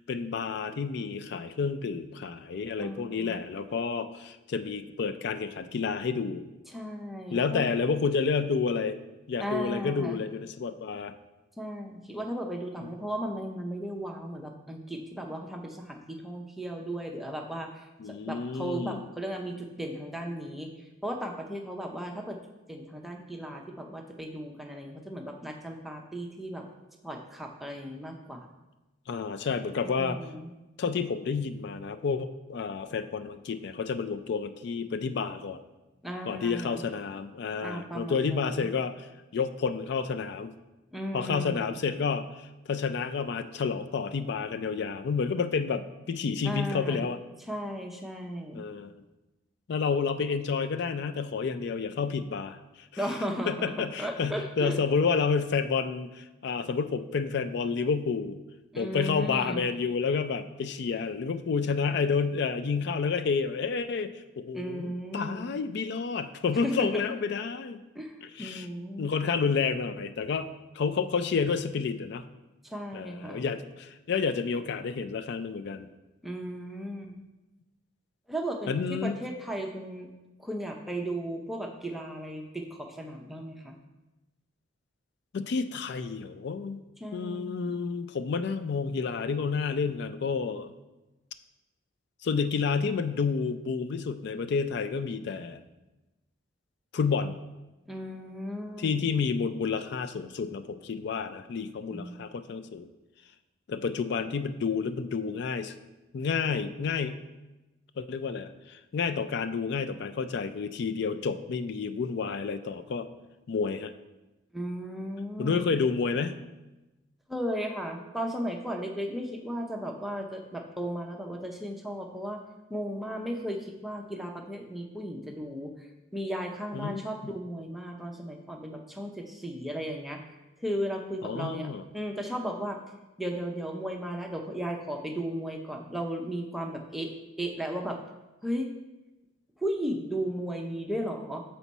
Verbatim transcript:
เป็นบาร์ที่มีขายเครื่องดื่มขายอะไรพวกนี้แหละแล้วก็จะมีเปิดการแข่งขันกีฬาให้ดูใช่แล้วแต่เลยว่าคุณจะเลือกดูอะไรอยากอ่ดูอะไรก็ดูาเลยอยู่ในสปอร์ตบาร์ใช่คิดว่าถ้าเกิดไปดูต่างประเทศเพราะว่ามันไม่มันไม่ได้ว้าวเหมือนแบบอังกฤษที่แบบว่าเขาทำเป็นสถานที่ท่องเที่ยวด้วยหรือแบบว่าอืแบบเขาแบบเขาเรียกว่ามีจุดเด่นทางด้านนี้เพราะว่าต่างประเทศเขาแบบว่าถ้าเปิดจุดเด่นทางด้านกีฬาที่แบบว่าจะไปดูกันอะไรอย่างเงี้ยเขาจะเหมือนแบบนัดกันปาร์ตี้ที่แบบสปอร์ตคลับอะไรอย่างงี้มากกว่าอ่าใช่เหมือนกับว่าอืมเท่าที่ผมได้ยินมานะพวกอ่าแฟนบอลอังกฤษเนี่ยเขาจะมารวมตัวกันที่เป็นที่บาร์ก่อนอ่ก่อนที่จะเข้าาสนามอ่อ่ารวมตัวที่บาร์เสร็จก็ยกพลเข้าสนามอืมพอเข้าสนามเสร็จก็ถ้าชนะก็มาฉลองต่อที่บาร์กันยาวๆมันเหมือนกับมันเป็นแบบวิถีชีอ่วิตเขาไปแล้วอ่ะใช่ใช่ เออแล้วเราเราไปเอนจอยก็ได้นะแต่ขออย่างเดียวอย่าเข้าผิดบาร์ แต่สมมติว่าเราเป็นแฟนบอลอ่าสมมติผมเป็นแฟนบอลลิเวอร์พูลผอืมไปเข้าบาร์แมนยูแล้วก็แบบไปเชียร์ลิเวอร์พูลชนะไอโดนเอ่อยิงเข้าแล้วก็เฮแบบเอ้ยโอ้โหอืตามยไม่รอดผมส่งแล้วไม่ได้อืมมันค่อนข้างรุนแรงหน่อยแต่ก็เขาเขาเขาเชียร์ด้วยสปิริตอะเนาะใช่เออค่ะอยากเนี่ยอยากจะมีโอกาสได้เห็นละครั้งหนึ่งเหมือนกันอืมถ้าเกิดเป็นนั้น ที่ประเทศไทยคุณคุณอยากไปดูพวกแบบกีฬาอะไรติดขอบสนามบ้างไหมคะประเทศไทยเหรอใช่อืมผมมานั่งมองกีฬาที่เขาน่าเล่นกันก็ส่วนใหญ่กีฬาที่มันดูบูมที่สุดในประเทศไทยก็มีแต่ฟุตบอลอืที่ที่มมีมูลมูลค่าสูงสุดนะผมคิดว่านะลีกเขามูลค่าค่อนข้างสูงแต่ปัจจุบันที่มันดูแล้วมันดูง่ายง่ายง่ายเขาเรียกว่าอะไรอะง่ายต่อการดูง่ายต่อการเข้าใจคือทีเดียวจบไม่มีวุ่นวายอะไรต่อก็มวยฮะอืคุณนุ้ยเคยม ดูมวยไหม เคยค่ะตอนสมัยก่อนเล็กๆไม่คิดว่าจะแบบว่าจะแบบโตมาแล้วแบบว่าจะชื่นชอบเพราะว่างงมากไม่เคยคิดว่ากีฬาประเภทนี้ผู้หญิงจะดูมียายข้างบ้านชอบดูมวยมากตอนสมัยก่อนเป็นแบบช่องเจ็ดสีอะไรอย่างเงี้ยคือเวลาคุยอ๋กับเราเนี่ยออืมจะชอบบอกว่าเดี๋ยวเดี๋ยวเดี๋ยวมวยมาแล้วเดี๋ยวยายขอไปดูมวยก่อนเรามีความแบบเอ๊ะเอ๊ะแล้วว่าแบบเฮ้ยผู้หญิงดูมวยมีด้วยเหรอ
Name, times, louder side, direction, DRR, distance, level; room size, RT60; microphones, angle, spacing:
voice 1, 0.0-6.4 7.3-9.0 9.3-11.1 18.0-19.0 29.1-30.2 30.8-35.6 36.2-40.5 41.1-47.2 48.5-48.9 49.7-52.6 52.9-53.0 53.5-58.4 58.8-67.8 68.4-68.7 69.0-72.2 72.9-75.9 78.7-79.2 85.3-86.8 87.1-90.7 92.2-95.6 96.9-97.4 98.8-102.9 103.7-105.7 106.1-107.2 108.0-113.1 113.5-113.9 115.4-116.4 126.7-127.3 131.2-131.8, left 5 dB, 60° left, 11 dB, 0.4 m, -30 dB
voice 2, 2.8-3.4 6.7-7.7 9.4-10.2 11.6-20.7 21.0-22.4 22.7-26.6 27.0-28.5 29.8-30.5 36.0-36.9 37.6-38.7 40.9-41.7 46.4-47.1 47.5-48.6 53.0-54.8 58.7-59.6 64.5-65.5 66.5-67.0 67.9-69.2 72.6-73.5 76.2-77.2 78.3-80.1 80.4-83.8 87.0-87.8 97.9-99.1 101.9-102.2 114.5-115.6 117.3-122.4 122.7-125.7 126.1-132.8 133.2-138.0 138.4-138.7 139.6-141.4, equal, ahead, 1 dB, 0.6 m, -35 dB
7.2 x 4.4 x 4.1 m, 1.0 s
head